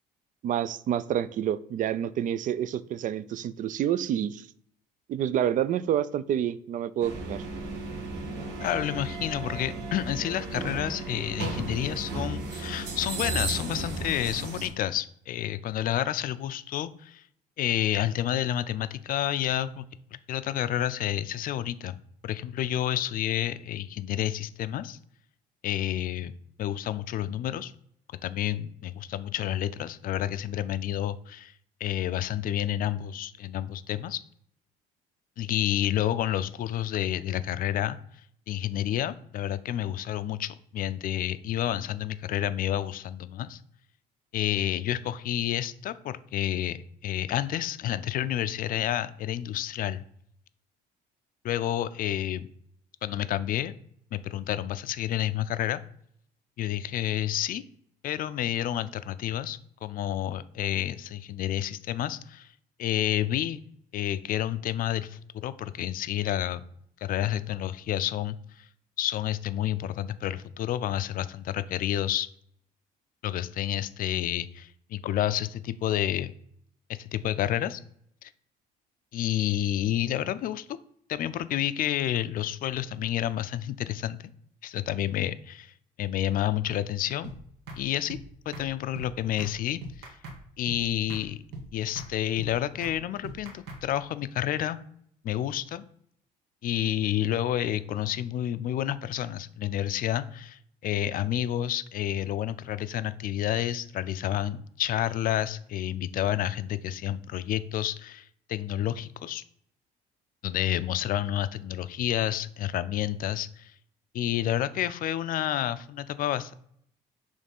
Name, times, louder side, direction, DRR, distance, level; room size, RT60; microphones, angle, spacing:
voice 1, 0.4-4.5 5.1-7.4, right 10 dB, 50° right, 17 dB, 0.4 m, -28 dB
sound 1, 7.0-14.7, right 3 dB, 90° right, 1.4 m, -34 dB
voice 2, 8.6-17.2 17.6-19.9 20.3-22.0 22.2-25.0 25.6-26.3 26.6-27.7 28.2-31.5 31.8-34.2 35.4-38.0 38.5-43.6 44.3-50.0 51.4-52.5 53.0-53.7 54.1-55.8 56.6-57.6 58.0-62.5 62.8-63.6 63.9-66.6 67.0-68.7 69.0-72.3 73.2-76.3 76.9-77.8 78.2-78.3 79.1-80.8 81.1-84.3 84.6-87.3 87.8-88.2 88.5-90.1 90.6-91.4 91.7-94.8 95.2-95.8 96.6-109.4 110.4-113.7 114.1-116.5, left 12 dB, 55° left, 14 dB, 0.4 m, -29 dB
sound 2, 87.2-87.4 87.7-87.8 88.1-88.2 88.5-88.7 88.9-89.1 89.4-89.5 89.8-90.4 90.7-90.8 91.1-91.2 91.5-91.7 91.9-92.1 92.4-92.5 92.8-93.0 93.2-93.8, right 2 dB, 75° right, 1.4 m, -40 dB
6.4 x 3.2 x 5.3 m, 0.66 s
cardioid pair, 110°, 17 cm